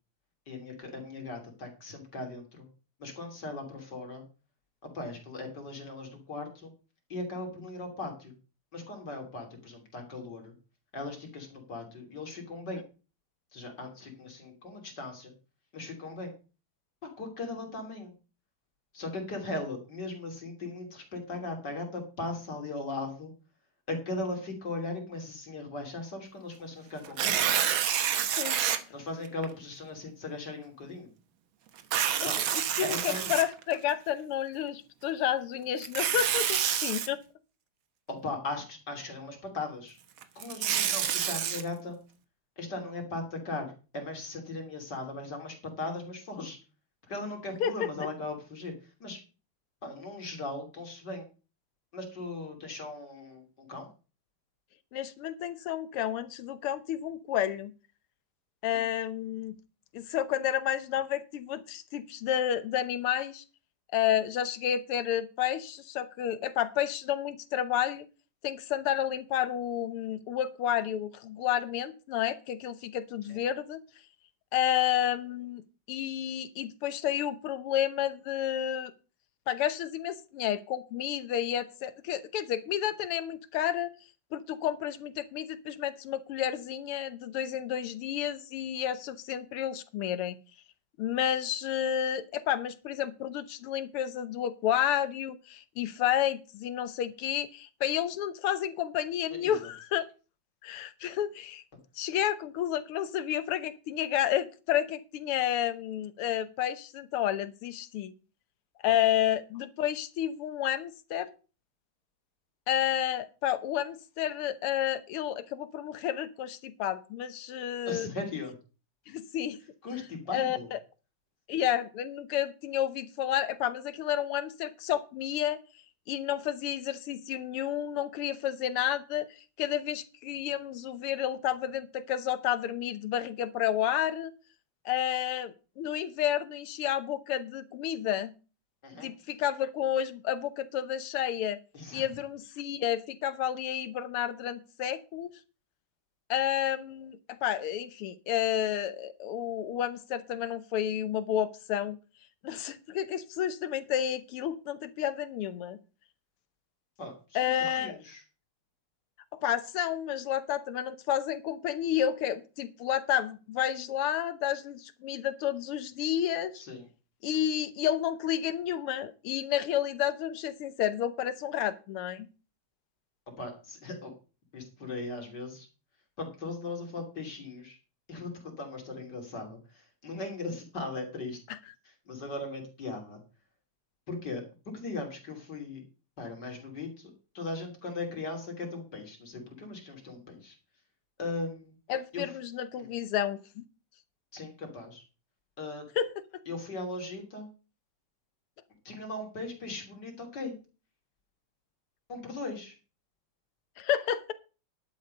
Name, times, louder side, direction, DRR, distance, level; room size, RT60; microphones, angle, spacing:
voice 1, 0.5-2.7 3.0-4.2 4.8-6.7 7.1-8.3 8.7-10.6 10.9-12.9 13.5-15.3 15.7-16.3 17.0-18.1 18.9-23.3 23.9-27.5 28.9-31.1 32.2-32.4 32.8-33.4 38.1-40.0 40.3-42.0 42.6-46.6 47.1-49.2 49.8-51.3 51.9-53.9 58.7-58.8 73.3-73.4 99.3-99.7 108.9-109.0 117.9-118.6 119.8-120.7 138.8-139.1 141.7-142.1 157.0-158.2 166.5-166.8 173.3-174.1 174.5-175.7 176.2-177.8 178.1-181.4 181.8-183.2 184.1-185.8 186.2-190.6 191.2-191.8 192.1-192.3 192.7-192.9 194.3-195.0 195.6-195.9 196.5-197.5 198.8-200.6 202.1-202.7, left 2 dB, 50° left, 2 dB, 3.5 m, -38 dB
Tearing, 27.0-28.8 29.4-29.5 31.8-33.9 35.8-37.1 40.2-41.6, right 9 dB, 70° right, 1.8 m, -28 dB
voice 2, 32.8-37.2 47.6-47.8 54.9-57.7 58.6-59.6 59.9-63.4 63.9-68.1 68.4-73.8 74.5-75.6 75.9-78.9 79.5-83.9 84.3-90.4 91.0-100.1 100.6-101.6 102.0-108.1 108.8-111.3 112.7-118.1 119.1-119.6 120.3-120.8 121.5-125.6 126.1-129.3 129.6-134.3 134.9-138.3 139.0-141.6 141.9-145.3 146.3-152.0 152.4-155.8 157.4-158.0 159.4-166.6 167.2-172.3 191.9-193.7 196.0-196.1 203.8-204.3, left 11 dB, 80° left, 13 dB, 1.9 m, -30 dB
11.5 x 8.5 x 5.2 m, 0.34 s
omnidirectional pair, 2.4 m